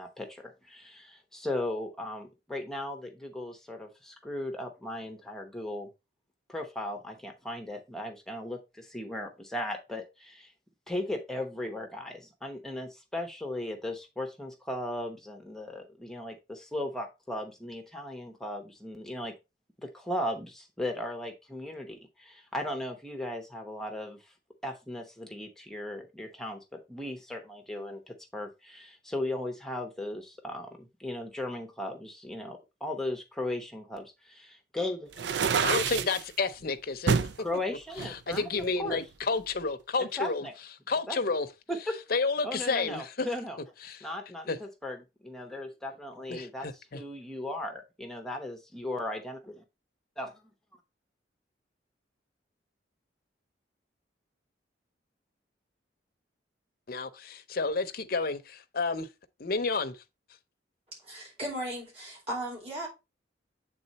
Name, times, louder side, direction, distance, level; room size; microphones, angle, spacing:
voice 1, 0.0-5.9 6.5-10.5 10.9-19.3 19.8-24.2 24.6-35.1 37.4-39.0 40.2-40.5 41.1-41.2 41.7-42.0 42.4-43.6 44.0-46.7 46.9-49.6 50.2-50.3, left 1 dB, 5° left, 0.9 m, -37 dB
sound 1, 35.1-36.2 37.1-37.4 38.0-39.0, right 6 dB, 65° right, 0.4 m, -27 dB
voice 2, 35.6-37.2 38.0-40.5 40.9-41.5 42.1-43.3 43.8-44.1 44.5-44.6 46.3-47.0 56.9-59.1 59.4-60.0, left 4 dB, 55° left, 0.7 m, -30 dB
voice 3, 61.0-62.9, right 1 dB, 35° right, 3.7 m, -36 dB
7.8 x 3.7 x 4.1 m
head